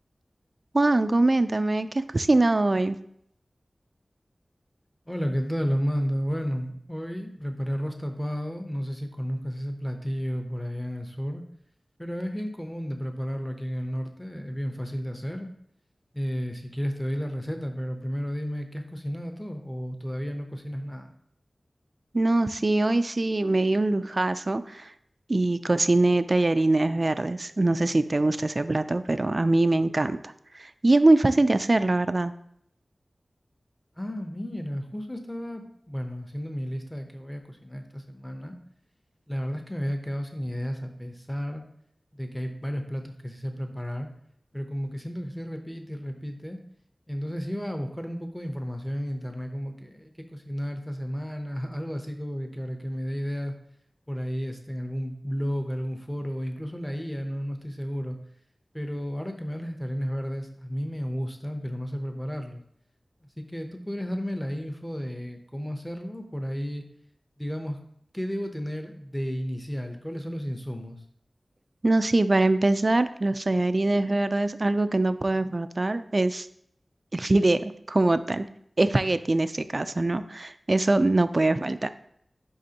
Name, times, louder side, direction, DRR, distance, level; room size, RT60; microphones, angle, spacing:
voice 1, 0.7-3.0 22.1-24.9 25.3-32.3 71.8-76.5 77.1-78.5 78.8-81.9, right 2 dB, 45° right, 12 dB, 0.4 m, -23 dB
voice 2, 5.1-11.4 12.0-15.5 16.1-21.1 34.0-38.5 39.3-41.6 42.1-44.1 44.5-46.6 47.1-53.5 54.1-58.2 58.7-62.6 63.2-66.8 67.4-67.8 68.1-71.0, equal, 10° left, 5 dB, 0.8 m, -32 dB
10.0 x 3.5 x 2.9 m, 0.69 s
wide cardioid pair, 55°, 0 cm